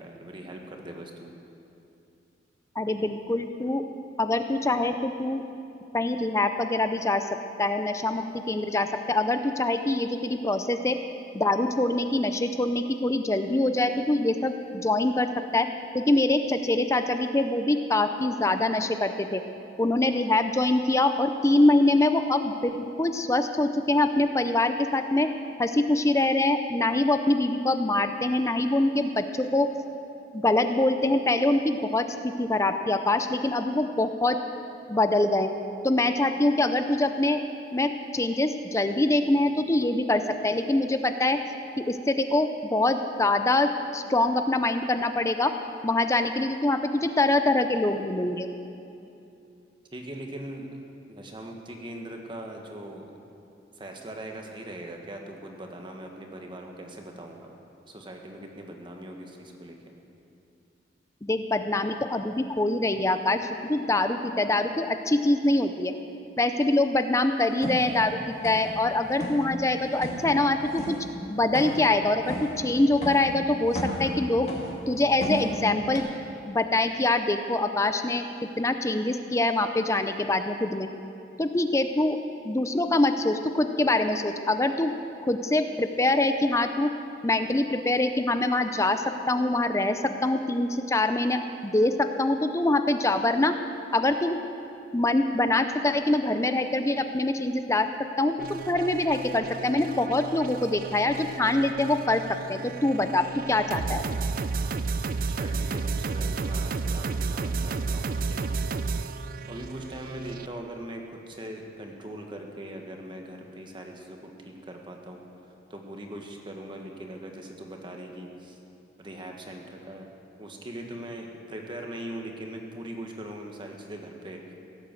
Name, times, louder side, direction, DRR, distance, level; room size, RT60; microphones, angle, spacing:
voice 1, 0.0-1.4 49.9-50.7 51.1-53.0 53.8-57.6 57.9-59.8 105.3-108.4 109.5-115.2 115.5-118.6 119.0-120.1 120.4-124.5, right 1 dB, 25° right, 2 dB, 1.4 m, -40 dB
voice 2, 2.8-3.8 4.2-5.4 5.9-7.3 7.6-11.0 11.3-15.7 15.9-19.4 19.8-25.3 25.6-29.7 30.3-34.4 34.9-35.6 35.8-37.4 37.7-41.4 41.8-45.5 45.8-48.5 61.2-65.9 66.4-68.2 68.4-71.0 71.3-74.5 74.9-76.1 76.5-78.3 78.6-80.9 81.4-82.2 82.4-84.9 85.3-86.9 87.2-93.5 93.9-94.4 94.9-97.9 98.2-102.2 102.5-104.0, left 2 dB, 15° left, 8 dB, 0.5 m, -24 dB
sound 1, 67.6-67.8 68.4-68.8 69.1-69.5 70.0-70.3 70.8-71.0 71.5-71.9 72.3-72.6 73.0-73.3 73.7-74.1 74.5-74.8 75.2-75.5 75.9-76.0, equal, 40° left, 2.3 m, -33 dB
sound 2, 98.4-110.5, right 4 dB, 50° right, 0.4 m, -32 dB
17.0 x 8.1 x 7.6 m, 2.7 s
head